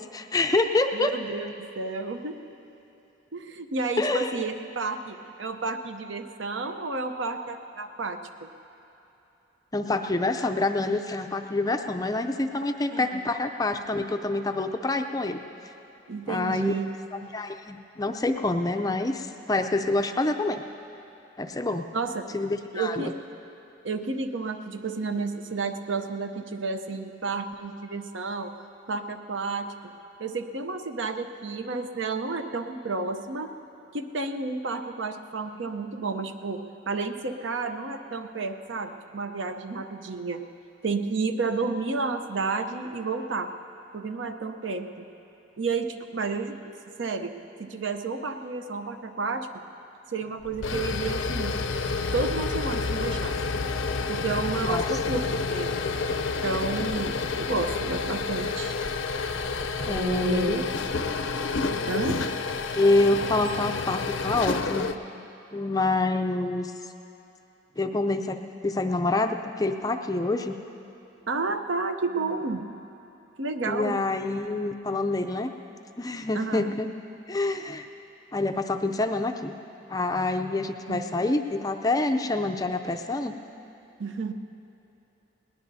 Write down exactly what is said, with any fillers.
Meu Deus do céu. E aí, tipo assim, esse parque é um parque de diversão ou é um parque a- aquático? É um parque de diversão, Gramândia, assim, é um parque de diversão. Mas aí vocês também tem perto um parque aquático também, que eu também tava louco pra ir com ele. Aí, Entendi. só que aí, não sei quando, né? Mas parece coisa que eu gosto de fazer também. Deve ser bom. Nossa, Se me deixar na eu água. queria, eu queria que, uma, tipo assim, nas minhas cidades próximas aqui tivessem parque de diversão, parque aquático. Eu sei que tem uma cidade aqui, mas ela não é tão próxima, que tem um parque aquático que falam que é muito bom, mas, tipo, além de ser caro, não é tão perto, sabe? Tipo, uma viagem rapidinha. Tem que ir pra dormir lá na cidade e voltar, porque não é tão perto. E aí, tipo, mas, eu- sério, se tivesse ou um parque de diversão ou um parque aquático, seria uma coisa que eu iria, assim, todo final de semana, se me deixasse. Porque é um negócio que eu Nossa. curto também. Então, eu gosto bastante. É, eu falo que a parte tá ótima, mas eu comecei a pensar em namorado porque ele tá aqui hoje. Ah, tá, que bom. Que E legal. aí, falando nele, né? Aham. Aí ele vai passar o fim de semana aqui. Aí a gente vai sair, ele tá até me chamando, já me apressando.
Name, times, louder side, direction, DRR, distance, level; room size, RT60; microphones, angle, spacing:
voice 1, 0.0-1.1 4.0-4.3 9.7-15.4 16.3-16.7 17.3-20.6 21.4-21.8 22.3-23.1 54.6-54.8 59.9-60.6 62.8-64.9 65.5-66.7 67.8-68.4 68.6-70.6 73.7-75.5 76.0-76.9 77.3-77.9 78.3-79.5 79.9-83.4, left 2 dB, 20° left, 6 dB, 0.4 m, -26 dB
voice 2, 0.9-2.4 3.3-8.5 12.9-13.2 16.1-16.9 17.2-17.3 21.9-22.2 22.7-23.1 23.8-28.5 28.9-29.9 30.2-33.5 33.9-40.4 40.8-43.5 43.9-45.0 45.6-46.5 46.9-47.3 47.6-49.6 50.1-51.6 52.1-53.4 54.1-55.8 56.4-58.8 59.8-60.7 61.9-62.2 71.3-72.7 73.4-74.0 76.3-76.7 80.9-81.3 84.0-84.3, right 3 dB, 70° right, 7 dB, 0.7 m, -31 dB
sound 1, 50.4-65.0, left 4 dB, 75° left, 0.6 m, -29 dB
21.0 x 18.5 x 2.7 m, 3.0 s
head